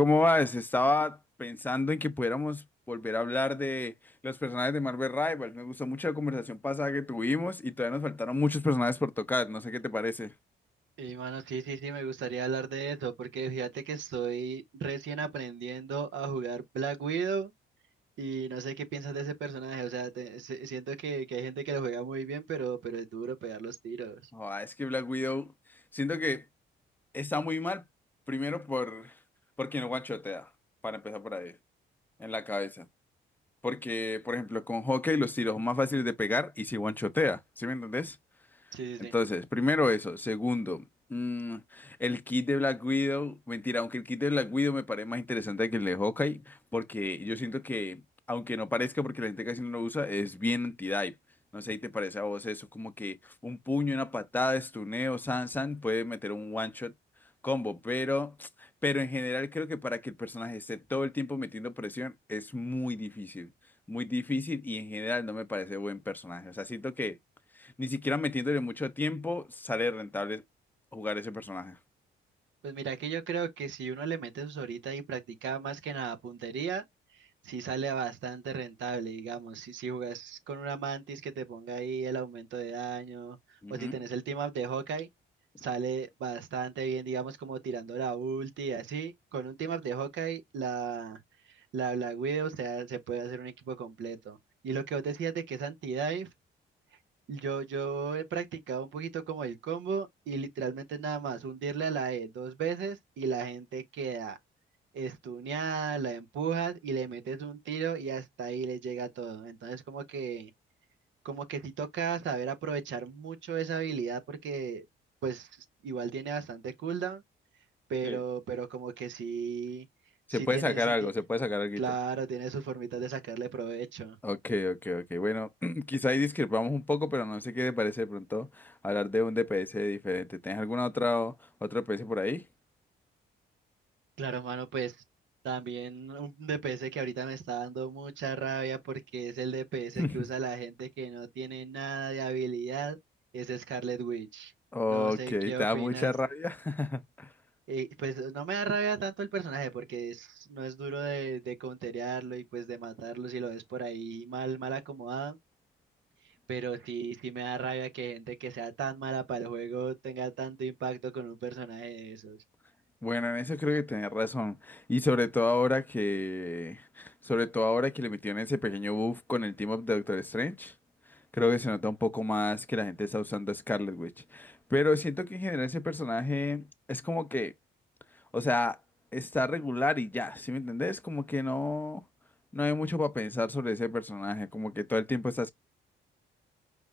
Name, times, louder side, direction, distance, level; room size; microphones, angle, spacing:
voice 1, 0.0-4.0 4.2-10.3 24.3-25.5 25.9-26.4 27.1-27.8 28.3-29.1 29.6-30.5 30.8-31.6 32.2-32.9 33.6-38.2 39.0-40.8 41.1-48.0 48.3-51.1 51.5-56.9 57.4-63.5 63.9-67.2 67.6-70.4 70.9-71.8 83.6-83.9 118.0-118.2 120.3-121.8 124.2-131.3 131.6-132.4 140.0-140.3 144.7-147.3 163.0-170.7 171.1-177.5 178.3-178.8 179.1-182.0 182.5-185.5, left 2 dB, 10° left, 0.6 m, -31 dB
voice 2, 11.0-17.5 18.2-24.3 38.7-39.1 72.6-76.8 77.1-85.1 85.6-91.2 91.5-94.4 94.6-96.3 97.3-104.4 104.9-110.5 111.2-114.9 115.2-117.2 117.9-119.9 120.3-121.1 121.8-124.2 134.2-135.0 135.4-143.0 143.3-144.5 144.9-146.1 147.7-155.4 156.5-162.4, right 6 dB, 70° right, 0.9 m, -35 dB
5.2 x 2.1 x 3.6 m
cardioid pair, 90°, 20 cm